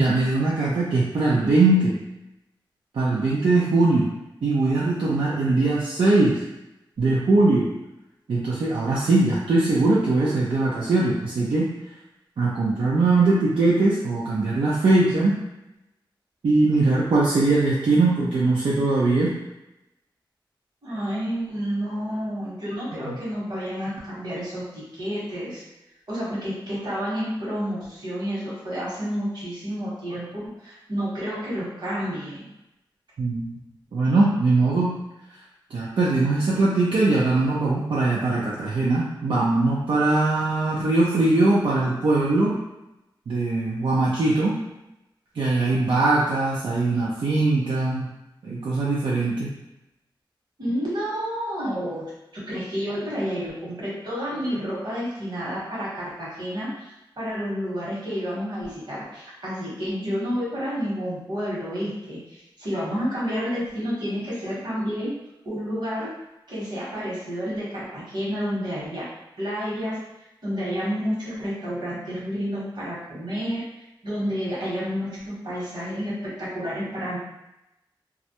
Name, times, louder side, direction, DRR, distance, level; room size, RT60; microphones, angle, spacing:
voice 1, 0.0-2.0 2.9-4.1 4.4-6.4 7.0-7.7 8.3-11.7 12.4-15.4 16.4-19.3 23.0-23.2 33.2-33.5 33.9-34.9 35.7-42.6 43.3-44.6 45.3-48.1 48.4-49.5, right 2 dB, 80° right, -7 dB, 0.5 m, -21 dB
voice 2, 20.8-25.6 26.1-32.5 50.6-65.1 65.4-66.1 66.5-69.0 69.4-70.0 70.4-73.6 74.0-77.2, equal, 55° right, -7 dB, 1.2 m, -30 dB
2.3 x 2.0 x 2.8 m, 0.92 s
wide cardioid pair, 65°, 9 cm